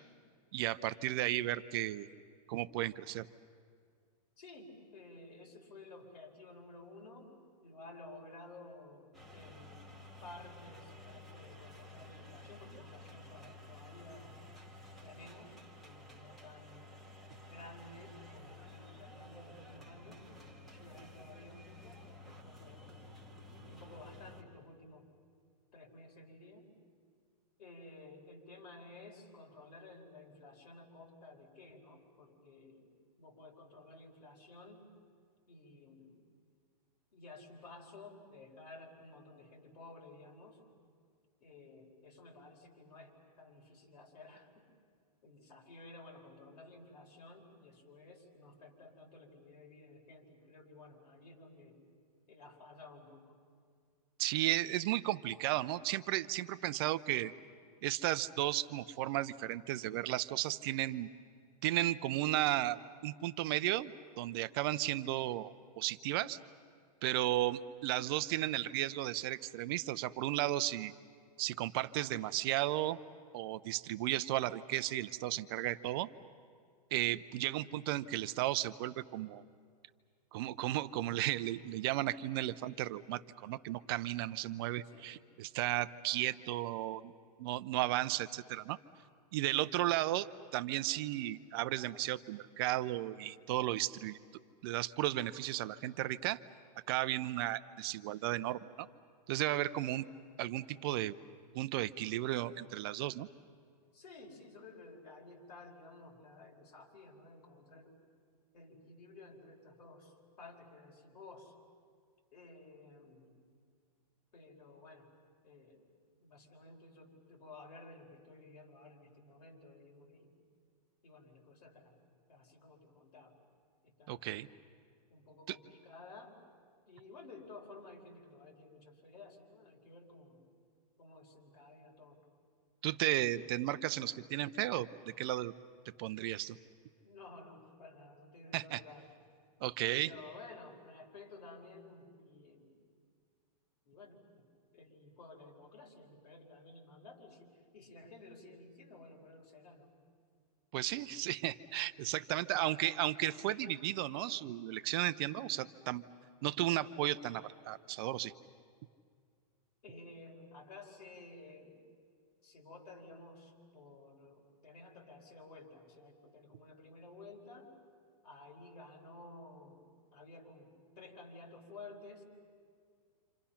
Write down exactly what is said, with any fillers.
y a partir de ahí ver que, cómo pueden crecer. Sí, eh, ese fue el objetivo número uno. Lo ha logrado en partes de nuestra planificación, porque inflación to- todavía tenemos, eh, no tan grande como la estamos proyectando. Llegará todavía un poco, un poco bastante en los últimos tres meses, diría. Eh, el tema es controlar el- la inflación a costa de qué, ¿no? Porque vos podés controlar la inflación y, y a su paso dejar un montón de gente pobre, digamos. Eh, eso me parece que no es tan difícil de hacer. El desafío era, bueno, controlar la inflación y a su vez no afectar tanto la calidad de vida de la gente. Y creo que, bueno, ahí es donde él ha fallado un poco. Sí, e- es muy complicado, ¿no? Siempre, siempre he pensado que estas dos como formas diferentes de ver las cosas tienen, tienen como una, un punto medio donde acaban siendo positivas, pero las dos tienen el riesgo de ser extremistas. O sea, por un lado, si, si compartes demasiado o distribuyes toda la riqueza y el Estado se encarga de todo, eh, pues llega un punto en que el Estado se vuelve como como, como, como le, le- le llaman aquí un elefante reumático, ¿no? Que no camina, no se mueve, Sí, está quieto, no, no avanza, etcétera, ¿no? Y del otro lado, también si abres demasiado tu mercado y todo lo distribuyes, le das puros beneficios a la gente rica, acaba habiendo una desigualdad enorme, ¿no? Entonces debe haber como un, algún tipo de punto de equilibrio entre las dos, ¿no? sí, sí, yo creo que ahí está, digamos, la, el desafío, ¿no? Encontrar el equilibrio entre estas dos partes que decís vos. Eh, pero bueno, eh, básicamente yo te puedo hablar de lo que estoy viviendo ahora en este momento, digamos, y, y bueno, la cosa está, está así como te contaba. Está Ok. un poco T- complicada. Y bueno, de todas formas hay gente que todavía tiene mucha fe, así que bueno, hay que ver cómo, cómo desencadena todo. ¿Tú te, te enmarcas en los que tienen fe o de qué lado te pondrías tú? No, no, para nada, yo estoy del otro lado. Ok. Pero bueno, respeto también y, y bueno, el juego de la democracia, hay que esperar que termine el mandato y si, y si la gente lo sigue eligiendo, bueno, por algo será, ¿no? Pues sí, sí, exactamente. Aunque, aunque fue dividido, ¿no? Su elección, entiendo. O sea, tam- no tuvo un apoyo tan abra- abrasador, ¿o sí? Eh, acá se, se vota, digamos, por, tenés hasta tercera vuelta, o sea, tenés como una primera vuelta, ahí ganó, había como tres candidatos fuertes,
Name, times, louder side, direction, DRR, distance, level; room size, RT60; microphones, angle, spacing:
voice 1, 0.5-2.1 2.5-3.3 54.2-57.3 57.8-61.1 61.6-66.4 67.0-70.9 71.4-73.0 73.3-76.1 76.9-79.4 80.3-87.1 87.4-88.8 89.3-90.3 90.5-94.2 94.6-96.4 96.9-98.9 99.3-100.1 100.4-101.1 101.5-103.3 124.1-124.5 125.5-125.6 132.8-135.5 136.0-136.6 138.5-138.8 139.6-140.1 150.7-156.0 156.4-158.3, right 15 dB, 35° right, 14 dB, 0.6 m, -34 dB
voice 2, 4.4-7.3 7.6-9.9 10.2-14.4 15.0-16.9 17.4-23.0 23.5-25.1 25.7-26.7 27.6-32.9 33.2-34.9 35.5-36.1 37.1-40.6 41.4-44.6 45.2-51.8 52.3-53.4 84.8-85.1 103.9-107.9 108.5-111.5 112.3-113.4 114.3-115.1 115.4-115.8 116.2-120.3 121.0-121.9 122.3-123.3 123.8-124.3 125.1-126.4 126.8-130.4 131.0-132.2 137.0-139.1 139.9-142.7 143.8-144.5 144.7-149.9 159.8-161.8 162.4-167.7 168.2-172.2, left 2 dB, 70° left, 0 dB, 4.6 m, -54 dB
sound 1, 9.1-24.4, left 2 dB, ahead, 1.9 m, -53 dB
28.0 x 27.0 x 5.8 m, 2.1 s
hypercardioid pair, 155°, 21 cm